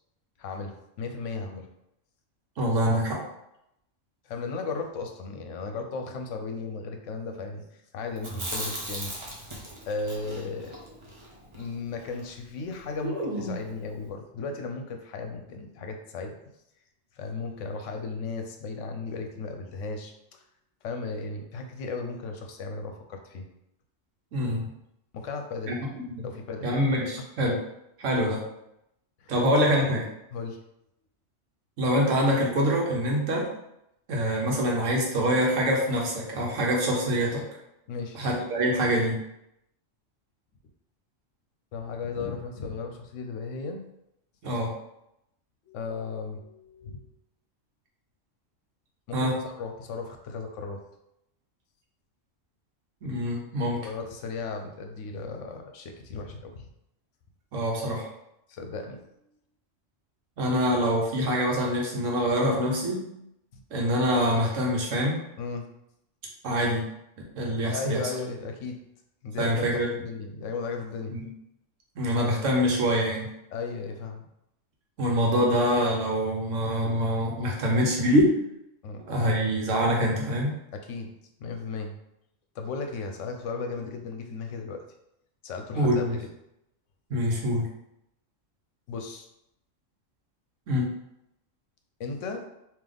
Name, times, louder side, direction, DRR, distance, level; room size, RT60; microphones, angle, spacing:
voice 1, 0.4-1.7 4.2-7.6 7.9-9.1 9.9-10.8 11.5-16.3 17.2-20.4 20.8-23.4 25.1-25.8 26.2-26.9 29.2-29.3 30.3-30.6 37.9-38.2 41.7-43.8 45.7-47.1 49.1-50.8 53.8-56.7 58.5-59.0 65.4-65.7 67.7-68.8 69.2-71.2 73.5-74.3 78.8-79.0 80.7-81.1 81.4-81.9 82.5-84.8 85.4-86.3 88.9-89.2 92.0-92.5, left 4 dB, 75° left, 5 dB, 0.9 m, -35 dB
voice 2, 2.6-3.2 24.3-24.7 25.7-25.8 26.2-26.3 26.6-27.6 28.0-28.4 29.3-30.1 31.8-33.5 34.1-37.4 38.1-39.2 44.4-44.7 49.1-49.4 53.0-53.8 57.5-58.0 60.4-63.0 63.7-65.2 66.4-66.8 67.3-68.0 69.4-69.9 71.1-71.3 72.0-73.3 75.0-78.3 79.1-80.5 85.7-86.2 87.1-87.7 90.7-90.9, equal, 80° right, -1 dB, 1.3 m, -25 dB
Chewing mastication, 8.2-12.3 12.6-12.7 13.0-13.8, right 1 dB, 30° right, 0.7 m, -36 dB
3.8 x 2.9 x 3.4 m, 0.82 s
omnidirectional pair, 1.3 m